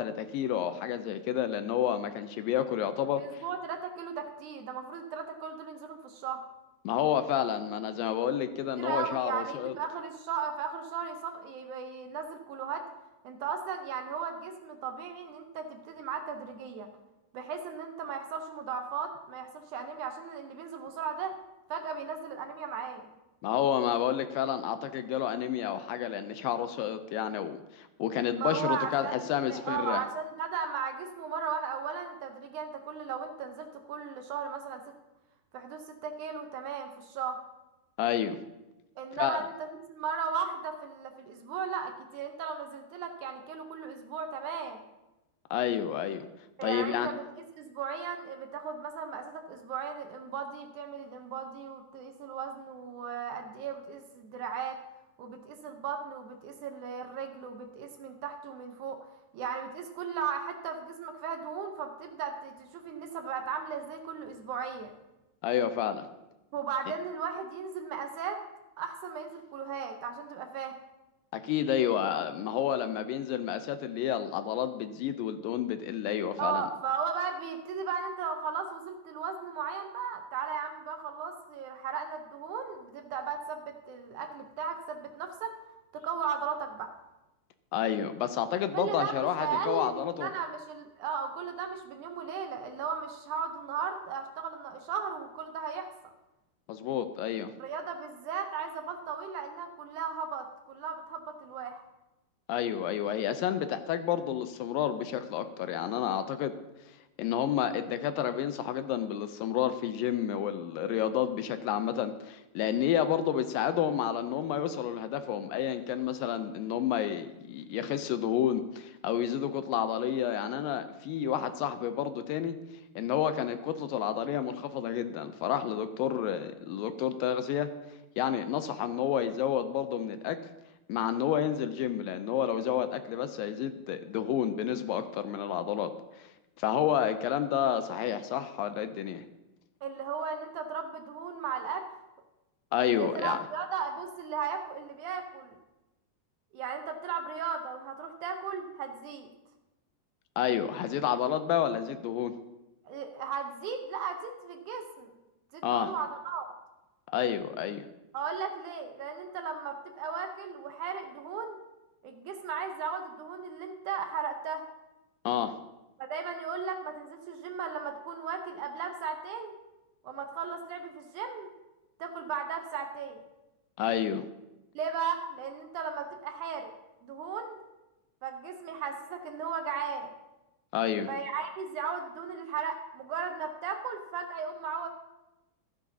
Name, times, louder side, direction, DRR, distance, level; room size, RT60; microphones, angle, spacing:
voice 1, 0.0-3.4 6.9-9.7 23.4-30.0 38.0-38.4 39.2-39.5 45.5-46.3 46.6-47.1 65.4-66.1 71.3-76.7 87.7-90.3 96.7-97.5 102.5-106.6 107.2-122.6 123.0-127.7 128.2-130.4 130.9-135.9 136.2-136.3 136.6-139.2 142.7-143.4 150.4-152.3 155.6-155.9 157.1-157.9 165.3-165.6 173.8-174.2 180.7-181.1, left 10 dB, 80° left, 11 dB, 2.2 m, -30 dB
voice 2, 3.1-6.4 8.8-12.9 13.2-16.9 17.3-21.4 21.7-23.1 28.4-34.8 35.5-37.4 39.0-44.8 46.6-47.2 47.6-54.8 55.2-59.0 59.3-64.9 66.5-68.4 68.8-70.8 76.4-85.5 85.9-86.9 88.7-95.9 97.6-101.8 139.8-141.9 143.0-145.6 146.5-149.3 152.9-155.1 155.5-156.5 158.1-161.6 162.0-164.7 166.0-169.5 170.0-171.5 172.0-173.2 174.8-176.7 177.0-177.6 178.2-180.1 181.1-184.9, right 6 dB, 75° right, 5 dB, 1.9 m, -36 dB
13.0 x 10.0 x 2.7 m, 0.98 s
omnidirectional pair, 4.2 m